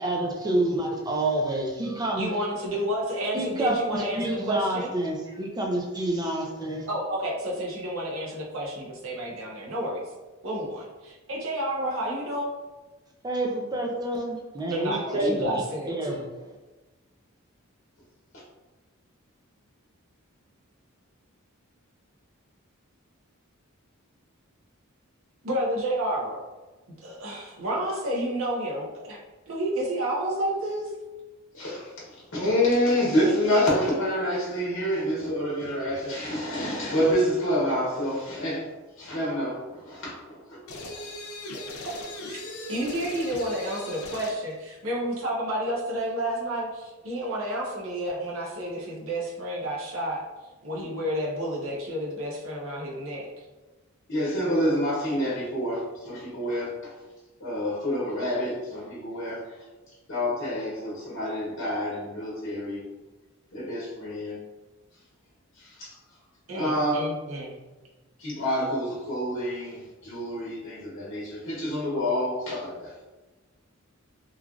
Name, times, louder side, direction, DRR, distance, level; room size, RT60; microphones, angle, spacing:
voice 1, 0.0-2.4 3.3-6.9 13.2-15.5 15.9-16.2, right 1 dB, 20° right, 1 dB, 0.4 m, -28 dB
voice 2, 2.2-4.9 6.9-10.0 10.4-12.5 14.7-15.9 25.4-26.4 27.0-29.2 29.5-30.9 41.9-42.0 42.3-42.4 42.7-50.2 50.6-53.3 66.5-67.5, right 1 dB, 65° right, -3 dB, 0.8 m, -30 dB
voice 3, 15.1-15.6 31.5-31.9 32.3-38.6 39.0-40.1 40.5-40.6 40.9-41.1 54.1-56.7 57.4-59.4 60.1-62.8 63.5-64.4 65.6-65.9 66.5-67.0 68.2-72.9, equal, 65° left, -6 dB, 1.0 m, -27 dB
sound 1, 40.7-44.4, left 1 dB, 80° left, 0.5 m, -39 dB
3.1 x 2.4 x 2.3 m, 1.2 s
head